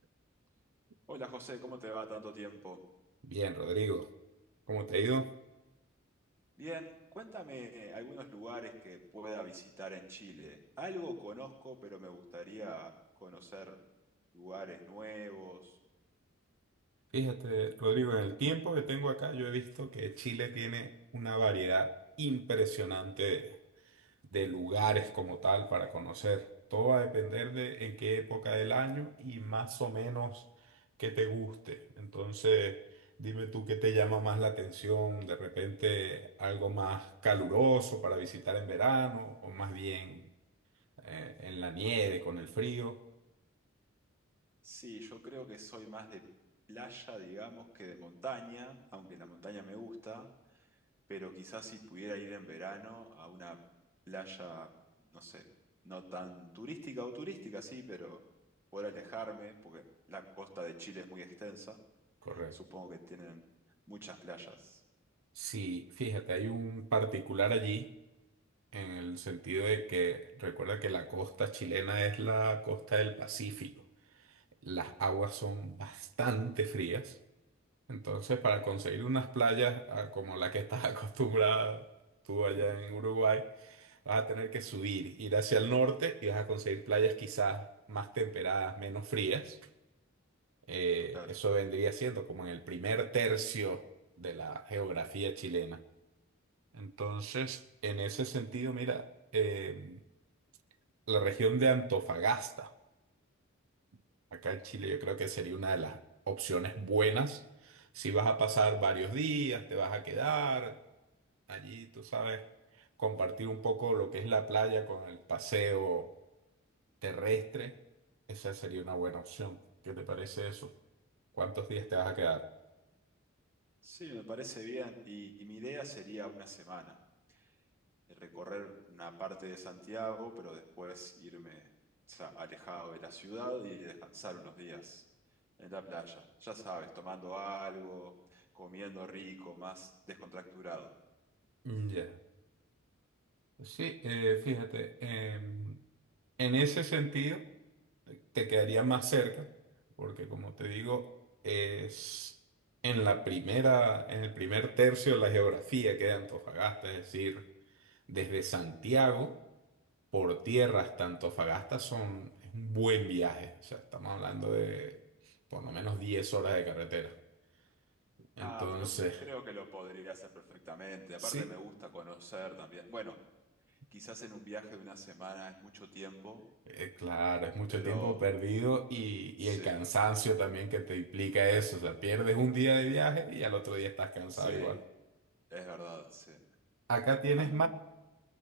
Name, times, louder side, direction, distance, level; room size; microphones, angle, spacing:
voice 1, 1.1-2.8 6.6-12.9 13.2-13.8 14.3-15.8 44.6-46.2 46.7-50.3 51.1-53.6 54.1-54.7 55.1-55.4 55.8-58.2 58.7-59.8 60.1-61.8 62.3-63.4 63.9-64.8 82.6-82.7 91.1-91.3 123.8-127.0 128.2-131.7 132.1-135.0 135.6-140.9 168.4-168.9 169.2-173.1 173.9-176.4 177.7-178.2 179.4-179.7 184.3-184.7 185.5-186.4 187.4-187.7, right 2 dB, 10° right, 1.5 m, -45 dB
voice 2, 3.3-4.1 4.7-5.3 17.1-23.5 24.3-30.4 31.0-32.8 33.2-40.2 41.0-43.0 62.2-62.6 65.4-67.9 68.7-73.7 74.6-77.1 77.9-81.8 82.3-89.6 90.7-93.8 94.2-95.8 96.7-100.0 101.1-102.7 104.3-106.0 106.3-107.4 107.7-110.8 111.5-112.4 113.0-116.1 117.0-117.7 118.3-119.6 119.8-120.7 121.4-122.4 141.6-142.2 143.6-145.8 146.4-147.4 148.1-149.5 150.0-151.1 151.4-152.3 152.8-157.4 158.1-159.4 160.1-165.0 165.5-167.1 168.4-169.2 171.2-171.5 176.7-184.8 186.9-187.7, right 4 dB, 85° right, 0.7 m, -33 dB
20.5 x 7.0 x 8.0 m
head